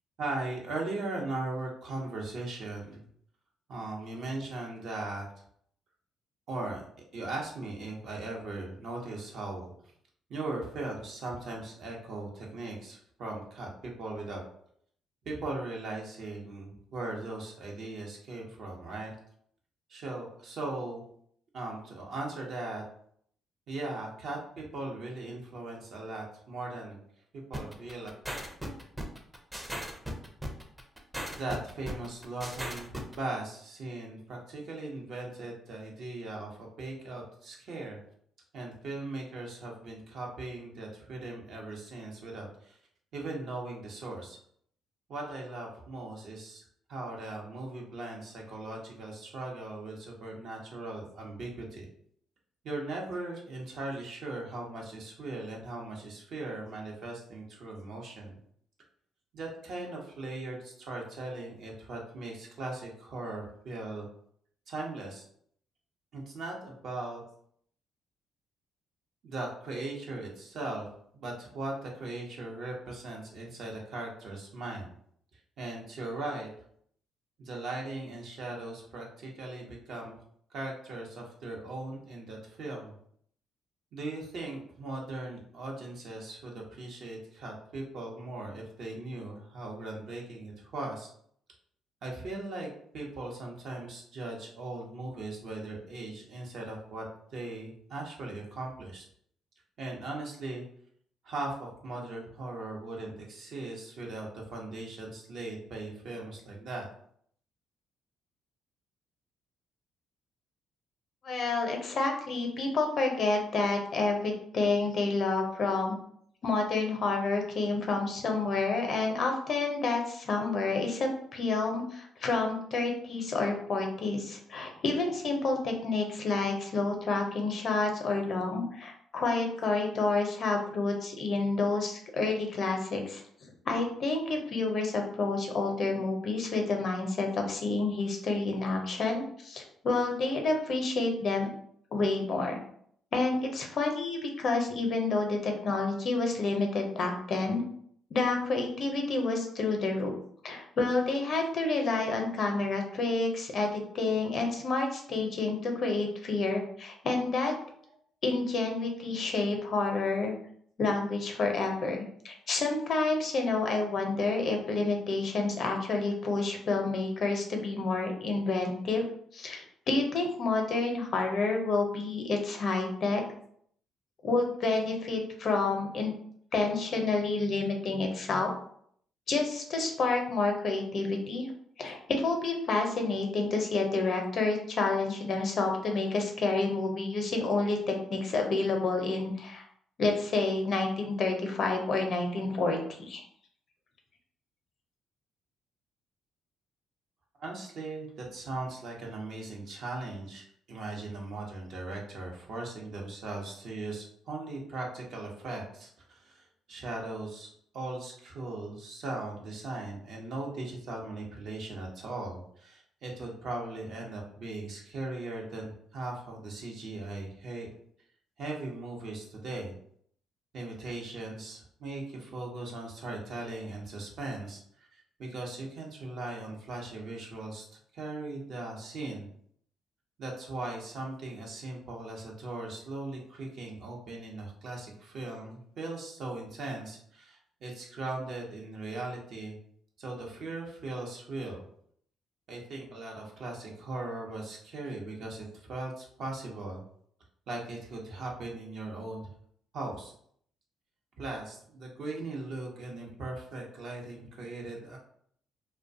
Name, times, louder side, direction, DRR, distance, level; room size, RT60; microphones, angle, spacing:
voice 1, 0.2-3.0 3.7-5.3 6.5-6.8 7.1-9.7 10.3-14.4 15.2-19.1 19.9-21.0 21.5-22.8 23.7-27.0 27.5-28.1 31.3-36.5 36.8-38.0 38.5-42.8 43.1-44.4 45.1-46.6 46.9-51.9 52.6-58.4 59.3-64.1 64.7-65.2 66.1-67.2 69.2-70.9 71.1-74.9 75.6-76.5 77.4-80.2 80.5-82.9 83.9-91.1 92.0-92.7 92.9-97.0 97.3-99.0 99.8-100.6 101.2-106.9 129.8-129.9 151.3-151.4 197.4-217.7 218.4-219.8 220.5-227.6 227.9-229.3 230.2-239.6 240.0-241.6 242.5-246.8 247.5-249.3 249.7-250.1 251.2-255.0, right 2 dB, 65° right, -1 dB, 0.7 m, -39 dB
sound 1, 27.5-33.2, equal, 15° right, 0.5 m, -37 dB
voice 2, 111.2-116.0 116.4-133.2 133.7-141.5 141.9-142.6 143.1-147.7 148.1-150.1 150.4-157.5 158.2-160.3 160.8-169.1 169.3-173.2 174.2-176.1 176.5-178.5 179.3-181.5 181.8-189.6 190.0-193.2, left 3 dB, 55° left, 3 dB, 0.5 m, -29 dB
2.3 x 2.1 x 2.6 m, 0.64 s
hypercardioid pair, 50°, 0 cm